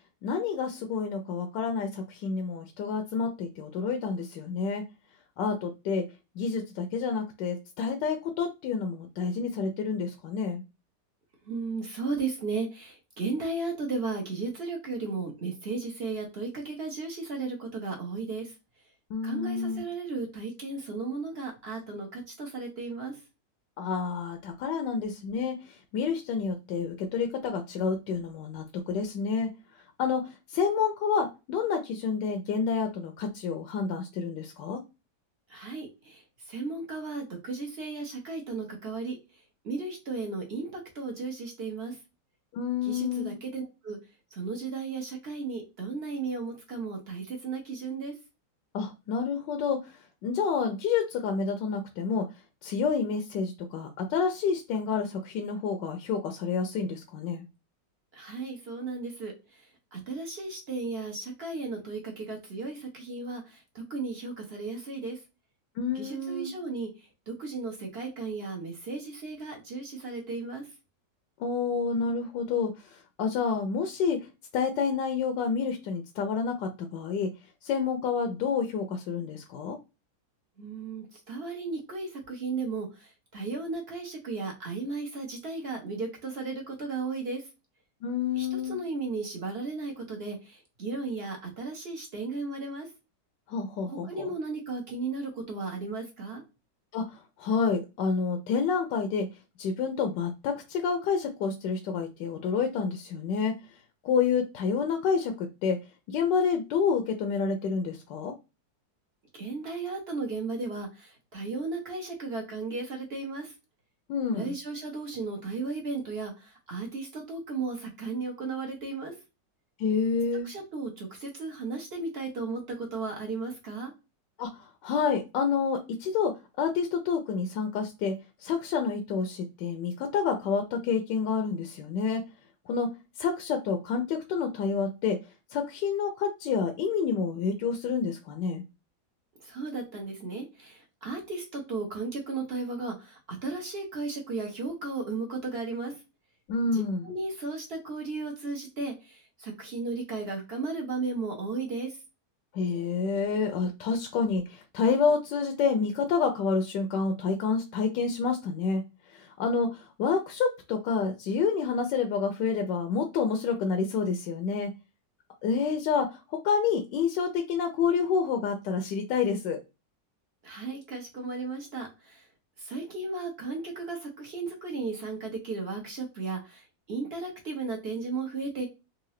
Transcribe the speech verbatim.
何がすごいのかわからない作品にも人が集まっていて驚いたんですよね。アートって技術だけじゃなくて伝えたいことっていうのも大事にされてるんですかね。うん、そうですね。現代アートでは技術力よりもメッセージ性や問いかけが重視されることが多いです。うー考えさせん。られる体験そのものがアートの価値とされています。ああ、だからなんですね。見る人によって受け取り方が違うっていうのも納得ですね。あの、専門家はどんな基準で現代アートの価値を判断してるんですか？はい。専門家は独自性や社会との関わり、見る人へのインパクトを重視しています。うー技術だん。けでなく、その時代や社会にどんな意味を持つかも大切な基準です。あ、なるほど。じゃあ、技術が目立たなくても、強いメッセージとか新しい視点がある作品の方が評価されやすいんですかね。はい、そうなんです。新しい視点や社会への問いかけが強い作品は特に評価されやすいです。うー技術以ん。上に独自の世界観やメッセージ性が重視されています。ああ、なるほど。あ、じゃあ、もし伝えたい内容が見る人に伝わらなかった場合、専門家はどう評価するんですか？うーん、伝わりにくい作品でも多様な解釈や曖昧さ自体が魅力とされることが多いです。うー一つのん。意味に縛られないことで議論や新しい視点が生まれます。はあはあは他にあはあ。も何か気になることはありますか？あ、はい。あの、展覧会で自分と全く違う解釈をしている人がいて驚いたんですよね。こういう多様な解釈って現場でどう受け止められてるんですか？現代アートの現場では多様な解釈が歓迎されています。来うん。場者同士の対話イベントやアーティストトークも盛んに行われています。へえ。作者と直接話してみたいと思ったことはありますか？あ、はい。あの、一度アーティストトークに参加して作者の意図を知って見方が変わった経験があるんですよね。この作者と観客との対話って作品の価値や意味にも影響するんですかね。そうだったんですね。アーティストと観客の対話が新しい解釈や評価を生むことがあります。う実際ん。にそうした交流を通じて作品の理解が深まる場面も多いです。へえ、あ、確かに対話を通じて見方が変わる瞬間を体感し体験しましたね。あの、ワークショップとか自由に話せる場が増えればもっと面白くなりそうですよね。えー、じゃあ他に印象的な交流方法があったら知りたいです。はい、かしこまりました。最近は観客が作品作りに参加できるワークショップやインタラクティブな展示も増えて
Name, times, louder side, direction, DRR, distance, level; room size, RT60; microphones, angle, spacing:
voice 1, 0.2-4.8 5.4-6.0 6.4-10.6 19.1-19.8 23.8-25.5 25.9-29.5 30.0-34.8 42.5-43.4 48.7-50.0 50.2-52.2 52.6-57.4 65.8-66.5 71.4-74.2 74.5-77.3 77.6-79.8 88.0-88.8 93.5-94.3 96.9-99.3 99.6-103.5 104.0-105.8 106.1-108.3 114.1-114.5 119.8-120.5 124.4-126.3 126.6-128.1 128.4-132.2 132.7-132.9 133.2-135.2 135.5-138.6 146.5-147.1 152.5-158.8 159.1-164.7 165.4-169.6, left 5 dB, 80° left, 4 dB, 1.2 m, -29 dB
voice 2, 11.5-18.5 19.2-23.2 35.5-39.2 39.6-42.0 42.8-44.0 44.3-48.1 58.1-59.6 59.9-65.2 65.9-70.7 80.6-87.4 88.3-92.9 93.8-96.4 109.3-113.5 114.3-119.2 120.4-123.9 139.4-146.0 146.7-152.0 170.4-172.3 172.6-178.7, right 3 dB, 45° right, 1 dB, 0.9 m, -35 dB
3.7 x 2.6 x 3.1 m, 0.27 s
omnidirectional pair, 1.9 m